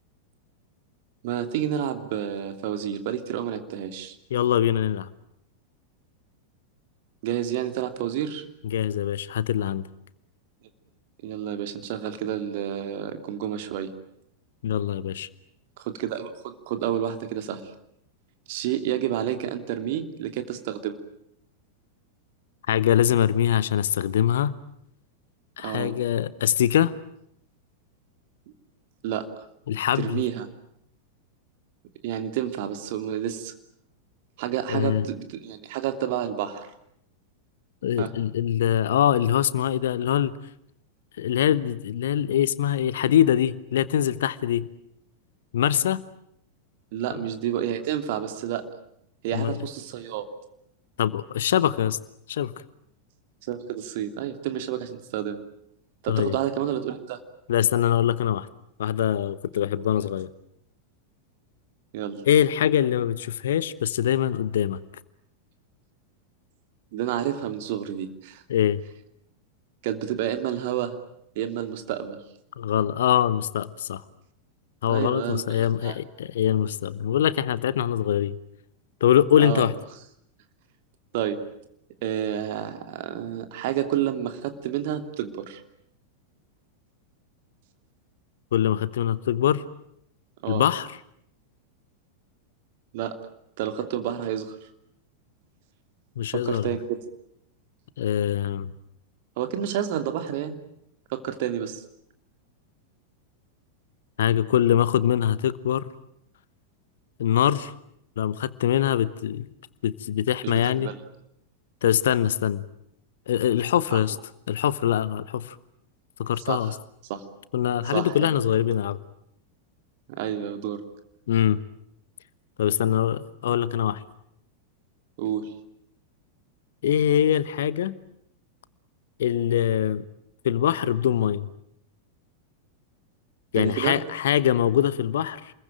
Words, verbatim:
ما تيجي نلعب آه، فوازير، بقالي كتير أوي ما لعبتهاش. يلا بينا نلعب. جاهز يعني تلعب فوازير؟ جاهز يا باشا، هات اللي عندك. يلا يا باشا نشغل كده الجمجمة شوية. يلا يا باشا. خد كده أول- خد خد أول واحدة كده سهلة. شيء يجب عليك أن ترميه لكي تستخدمه. حاجة لازم ارميها عشان استخدمها. اه. حاجة استيكة. لا. الحبل. ترميها. يعني تنفع بس هم لسه. حاجة حاجة بت... آه بت... يعني حاجة تبع البحر. ها. ال ال اه اللي هو اسمه ايه ده، اللي هو ال- اللي هي اللي هي ايه اسمها ايه، الحديدة دي اللي هي بتنزل تحت دي. مرسى. لا مش دي بقى، يعني تنفع بس لا. هي حاجة ما- تخص الصياد. طب الشبكة يا اسطى، شبكة. شبكة الصيد، أيوة بترمي الشبكة عشان تستخدمها. طب تاخد واحدة طيب. كمان ولا تقول أنت؟ لا استنى، انا اقول لك انا واحدة واحدة كنت بحبها وانا هات. صغير. يلا. ايه الحاجة اللي ما بتشوفهاش بس دايما قدامك؟ دي أنا عارفها من صغري دي. ايه؟ كانت بتبقى يا إما الهوا يا إما المستقبل. غلط، اه المستقبل صح. هو غلط، أيوة أنا بس هي بخمن يعني. هي المستقبل، بقول لك احنا بتاعتنا واحنا صغيرين. طب قول قول انت واحدة. آه. طيب. آه. حاجة كل ما خدت منها بتكبر. كل ما خدت منها بتكبر. آه. البحر. لا أنت لو خدت من البحر هيصغر. مش فكر هيصغر. تاني كده. آه. هو أكيد مش هيصغر، ده بحر يعني. فكر تاني بس. حاجة كل ما اخد منها تكبر. النار. لو خدت منها بت... بت... مش بتحمى يعني. بتكمل. طب استنى استنى. ال- الحفرة يا اسطى، الحفرة، لا الحفرة. افتكرتها اصلا. صح صح. كنا الحاجات دي صح كلها احنا يعني. صغيرين بنلعبها. أيوة دورك. امم طب استنى، اقول لك انا واحد. قول. ايه هي الحاجة اللي في البحر بدون مية؟ يعني تاني ح- كده. حاجة موجودة في البحر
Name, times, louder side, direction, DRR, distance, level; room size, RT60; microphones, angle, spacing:
voice 1, 1.2-4.1 7.2-8.4 11.2-13.9 15.8-17.7 18.5-20.9 25.6-25.9 29.0-29.2 29.9-30.5 32.0-33.5 34.4-36.7 38.0-38.1 46.9-48.7 49.2-50.3 53.5-55.4 56.0-57.2 61.9-62.2 66.9-68.4 69.8-71.0 71.3-72.2 74.9-76.0 79.4-79.7 81.1-81.4 82.0-85.6 90.4-90.7 92.9-93.1 93.6-94.6 96.3-97.0 99.4-100.6 101.1-101.8 110.4-111.0 113.9-114.0 116.5-116.7 117.1-117.2 117.9-118.3 120.1-120.8 125.2-125.5 133.5-134.0, right 10 dB, 50° right, 8 dB, 2.9 m, -29 dB
voice 2, 4.3-5.1 8.6-9.9 14.6-15.3 22.7-24.5 25.6-26.9 29.7-30.2 34.7-35.0 37.8-40.3 41.2-44.7 45.5-46.0 47.1-47.2 49.3-49.6 51.0-52.0 52.3-52.5 56.1-56.4 57.5-58.5 58.8-60.3 62.3-64.8 68.5-68.8 72.6-74.0 74.8-78.4 79.0-79.7 88.5-89.6 90.5-90.9 96.2-96.7 98.0-98.7 104.2-105.9 107.2-107.7 108.2-109.5 109.8-110.9 111.8-112.6 113.3-114.2 114.5-115.6 116.2-116.7 117.5-119.0 121.3-121.6 122.6-124.0 126.8-127.9 129.2-130.0 130.4-131.5 133.5-135.5, left 10 dB, 60° left, 17 dB, 1.1 m, -23 dB
28.5 x 22.0 x 9.1 m, 0.73 s
figure-of-eight pair, 90°, 0 cm